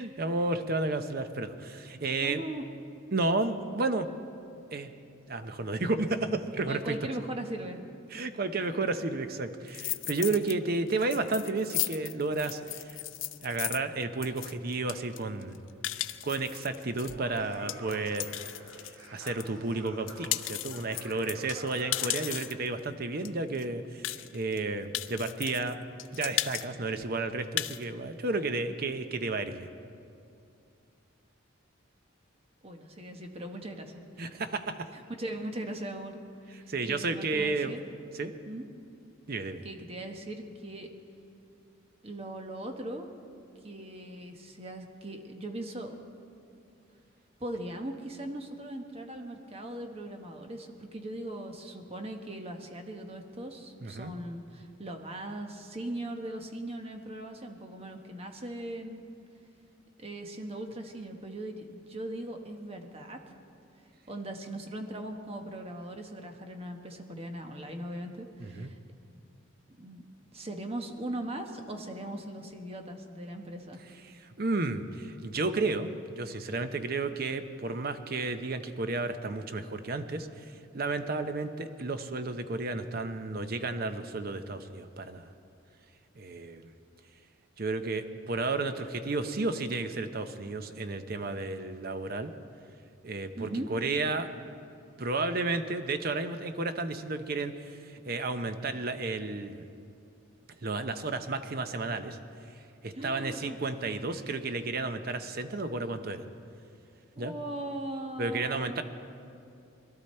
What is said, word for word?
Mi amor, te van a cancelar, perdón. Eh, no, bueno. Eh, ah, mejor no digo nada. Cualquier mejora sirve. Cualquier mejora sirve, exacto. Pero yo creo que te, te va a ir bastante bien si que logras agarrar el público objetivo así con, con exactitud para poder hacer tu público cautivo, ¿cierto? Una vez que logres eso allá en Corea, yo creo que te va a ir bastante bien, ya que eh, de partida ya destacas, no eres igual al resto, así que bueno, yo creo que te, que, que te va a ir bien. Uy, no sé qué decir, pero muchas gracias. muchas, muchas gracias, amor. Sí, yo soy que... ¿Sí? ¿Mm? Dime, dime. Que quería decir que lo, lo otro, que, sea, que yo pienso... ¿Podríamos quizás nosotros entrar al mercado de programadores? Porque yo digo, se supone que los asiáticos, todos estos, uh-huh. son los más senior de los senior en programación, poco menos que nacen eh, siendo ultra senior. Pero yo, yo digo, ¿es verdad? Onda, si nosotros entramos como programadores a trabajar en una empresa coreana online, obviamente, uh-huh. ¿seremos uno más o seremos los idiotas de la empresa? Mm, yo creo, yo sinceramente creo que por más que digan que Corea ahora está mucho mejor que antes, lamentablemente los sueldos de Corea no, están, no llegan a los sueldos de Estados Unidos para nada. Eh, yo creo que por ahora nuestro objetivo sí o sí tiene que ser Estados Unidos en el tema del laboral, eh, porque uh-huh. Corea probablemente, de hecho ahora mismo en Corea están diciendo que quieren eh, aumentar la, el, lo, las horas máximas semanales. Estaban en cincuenta y dos, creo que le querían aumentar a sesenta, no recuerdo cuánto era. ¿Ya? Oh. Pero querían aumentar.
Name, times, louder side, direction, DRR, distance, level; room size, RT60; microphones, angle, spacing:
voice 1, 0.0-2.4 3.1-4.1 4.7-4.9 5.3-7.0 8.1-13.0 13.4-15.6 15.9-18.3 18.8-25.8 26.1-29.7 34.2-34.9 36.7-37.7 38.1-38.3 39.3-39.6 53.8-54.1 68.4-68.7 74.1-75.9 76.1-85.3 86.2-86.7 87.6-92.3 93.0-94.3 95.0-99.6 100.6-102.2 102.8-106.3 107.2-107.3 108.2-108.8, right 3 dB, 50° right, 9 dB, 0.8 m, -32 dB
voice 2, 2.2-2.6 6.7-7.8 32.6-34.4 34.9-37.9 38.5-38.7 39.6-40.9 42.0-43.1 43.6-46.0 47.4-59.0 60.0-63.2 64.1-68.8 69.8-70.0 70.3-73.8 93.4-93.7 102.9-103.6 107.2-108.8, right 1 dB, 30° right, 4 dB, 1.2 m, -39 dB
Coins in Bank, 9.7-10.5 10.9-19.5 19.9-22.7 23.3-23.4 23.6-23.7 24.0-24.6 24.9-25.7 26.0-26.7 27.0-27.1 27.4-27.8, left 15 dB, 70° left, 0.4 m, -35 dB
Laughter, 16.9-22.5, right 2 dB, 85° right, 3.3 m, -48 dB
23.0 x 12.5 x 4.3 m, 2.6 s
head